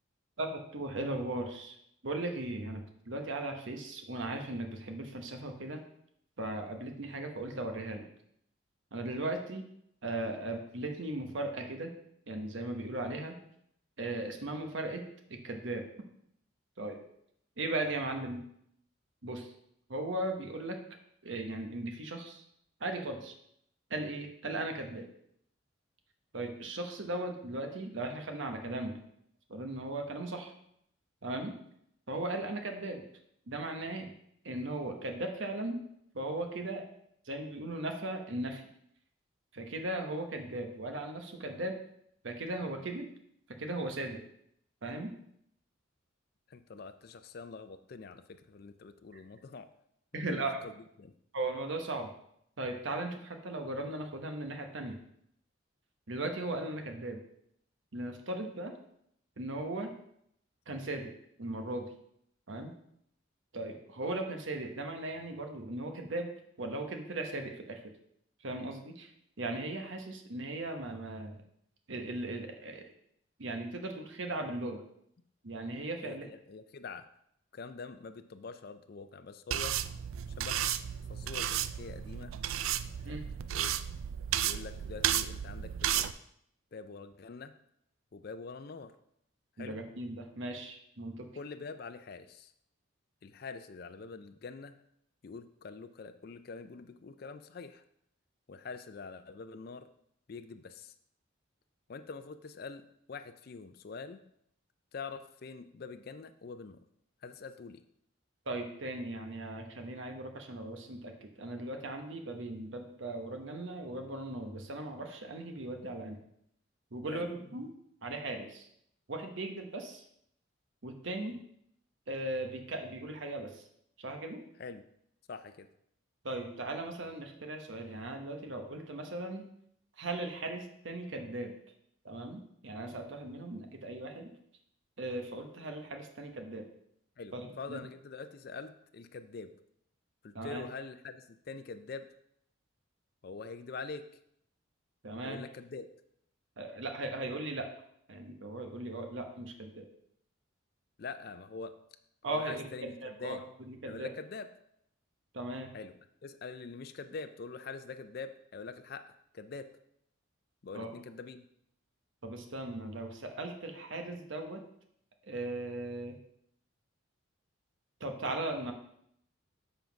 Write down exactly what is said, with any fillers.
لا فتوح، ايه الاخبار؟ بقول لك ايه، انا كنت دلوقتي قاعد على الفيس وانا عارف انك بتحب الفلسفه وكده، فقابلتني حاجه فقلت اوريها لك. انا دلوقتي آه، قابلتني مفارقه كده، يعني زي ما بيقولوا عليها، آه، اسمها مفارقه الكذاب. طيب، ايه بقى دي يا معلم؟ بص، هو بيقول لك آه، يعني ان في شخص عادي خالص قال ايه، قال انا كذاب. طيب الشخص دوت دلوقتي لو احنا خدنا على كلامه، افترض ان هو كلامه صح، تمام، فهو قال انا كذاب. ده معناه ان هو كذاب فعلا، فهو كده زي ما بيقولوا نفى النفي، فكده هو كذاب وقال عن نفسه كذاب، فكده هو كذب، فكده هو صادق. فاهم؟ انت لا انت شخصيا لخبطتني على فكره في اللي انت بتقوله. الموضوع موضوع معقد لا، جدا. هو الموضوع صعب. طيب تعالى نشوف، حتى لو جربنا ناخدها من الناحية التانية. دلوقتي هو قال انا كذاب، لنفترض بقى ان هو كان صادق المرة دي. فاهم؟ طيب هو لو كان صادق، ده معناه يعني برضو ان هو كذاب، ولا هو كده طلع صادق في الاخر؟ فاهم قصدي؟ يعني هي حاسس ان هي ما ما ال... ال... ال... يعني تقدر تقول خدعه باللغه، يعني هي هي فعلا. هي خدعه. الكلام ده ما بيتطبقش على ارض الواقع، بس هو شبه فزوره كلاسيكيه قديمه. مم. بيقول لك دلوقتي انت عندك باب، باب ورا الجنه وباب ورا النار. ده حلو. جميل، ده ماشي منطقي. كل باب عليه حارس. الحارس اللي على باب الجنه يقول كله كلا- كل الكلام بيقول بيقول كلام صحيح، والحارس اللي على باب النار بيكذب بس. وانت المفروض تسأل واحد فيهم سؤال تعرف فين باب الجنة وباب النار. هتسأل تقول ايه؟ طيب تاني، يعني خليني اعيد وراك عشان ابقى بس متاكد. انا دلوقتي عندي بابين، باب ورا الجنه وباب ورا النار، بس انا ما اعرفش انهي بيودي على انهي، وكل واحد حلو. منهم عليه حارس. واحد بيكذب بس، والتاني آه بيك... بيقول الحقيقه بس، صح كده؟ حلو، صح كده. طيب تعالى مثلا نخترع سؤال. يعني انا دلوقتي لو قلت مثلا، هل الحارس التاني كذاب؟ تمام، يعني انا سألت واحد منهم، نقيت اي واحد، آه، فقلت هل الحارس التاني كذاب؟ حلو، طيب فرضا انك انت دلوقتي سألت الكذاب، قلت له تمام. هل الحارس التاني كذاب؟ فهو هيكذب عليك، هيقول لك تمام. كذاب. آه، لا، هي- هيقول لي لا، يعني لو هو يقول لي اه لا مش كذاب. لا، ما هو اه الحارس هيقول التاني لي مش كذاب، اه كذاب، هيقول لي هيقول لك كذاب. كذاب. تمام. حلو. تسأل اللي مش كذاب تقول له الحارس ده كذاب، هيقول لك الحق كذاب. بقول اه، الاتنين كذابين. طب استنى، لو سألت الحارس دوت، آه... طب تعالى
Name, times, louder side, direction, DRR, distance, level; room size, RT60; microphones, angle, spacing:
voice 1, 0.4-1.8 2.0-5.8 6.4-8.1 8.9-9.6 10.0-11.9 12.3-13.4 14.0-15.0 15.3-15.9 16.8-17.0 17.6-18.4 19.2-19.5 19.9-20.8 21.2-22.4 22.8-23.3 23.9-25.1 26.3-29.0 29.5-30.5 31.2-31.6 32.1-33.0 33.5-34.1 34.4-35.8 36.1-36.8 37.2-38.6 39.5-41.7 42.2-43.1 43.5-44.2 44.8-45.1 50.1-50.6 51.3-52.1 52.6-55.0 56.1-57.2 57.9-58.7 59.4-59.9 60.7-61.1 61.4-61.9 62.5-62.7 63.5-66.3 66.6-67.9 68.4-69.1 69.4-71.4 71.9-72.8 73.4-74.8 75.4-76.3 83.0-83.2 89.6-91.3 108.5-116.2 116.9-117.7 118.0-118.7 119.1-120.0 120.8-121.4 122.1-123.7 124.0-124.4 126.2-129.4 130.0-131.5 132.0-134.3 135.0-136.7 137.3-137.8 140.3-140.6 145.0-145.4 146.6-147.7 148.1-149.9 152.2-154.1 155.3-155.7 160.7-160.9 162.2-164.6 165.2-166.2 168.0-168.7, right 2 dB, 70° right, 5 dB, 1.0 m, -37 dB
voice 2, 46.5-49.7 50.1-50.7 51.0-51.1 76.0-77.1 77.5-79.8 80.4-80.6 81.1-82.3 83.1-83.2 83.5-83.8 84.4-86.1 86.7-87.5 88.1-89.0 89.6-89.8 91.3-92.5 93.2-94.7 95.2-97.8 98.5-99.9 100.3-100.9 101.9-104.2 104.9-106.8 107.2-107.8 117.1-117.3 124.6-124.8 125.3-125.7 137.2-139.5 140.2-142.1 143.2-144.1 145.2-145.9 151.0-151.8 152.3-153.4 153.8-154.5 155.7-155.9 156.2-159.1 159.3-159.7 160.6-161.4, left 4 dB, 50° left, 9 dB, 0.4 m, -44 dB
sound 1, 79.5-86.1, right 10 dB, 85° right, 0.3 m, -33 dB
7.2 x 3.9 x 5.8 m, 0.72 s
head